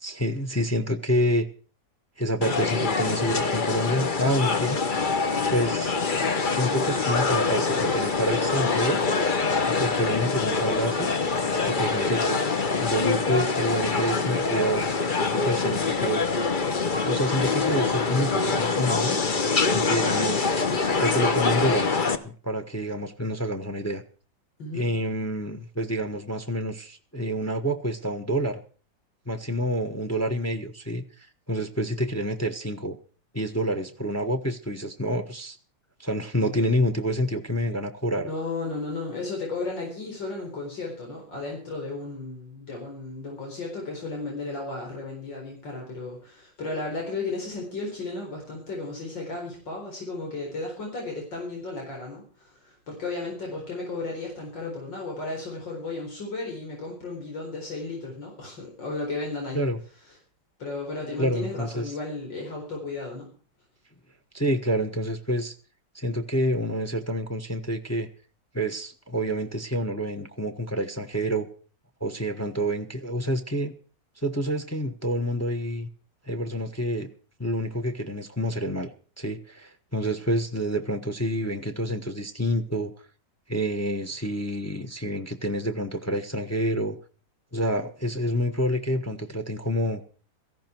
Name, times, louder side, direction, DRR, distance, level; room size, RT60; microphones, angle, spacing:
voice 1, 0.0-1.5 2.2-4.8 5.5-5.9 6.5-9.0 9.7-11.1 11.7-12.4 12.8-14.9 15.3-16.2 17.0-19.2 19.7-20.5 21.0-22.0 22.2-24.0 24.7-28.6 29.3-31.0 31.5-33.0 33.3-35.6 36.0-38.3 59.5-59.8 61.2-61.8 64.3-65.5 65.9-68.1 68.5-71.5 72.0-73.7 74.2-75.9 76.3-77.1 77.4-78.9 79.2-82.9 83.5-87.0 87.5-90.0, equal, 10° left, 8 dB, 1.0 m, -28 dB
sound 1, 2.4-22.2, left 4 dB, 35° left, 0.9 m, -25 dB
voice 2, 38.2-59.7 60.6-63.3, left 3 dB, 85° left, 0 dB, 5.1 m, -34 dB
17.5 x 14.5 x 4.6 m, 0.40 s
omnidirectional pair, 1.9 m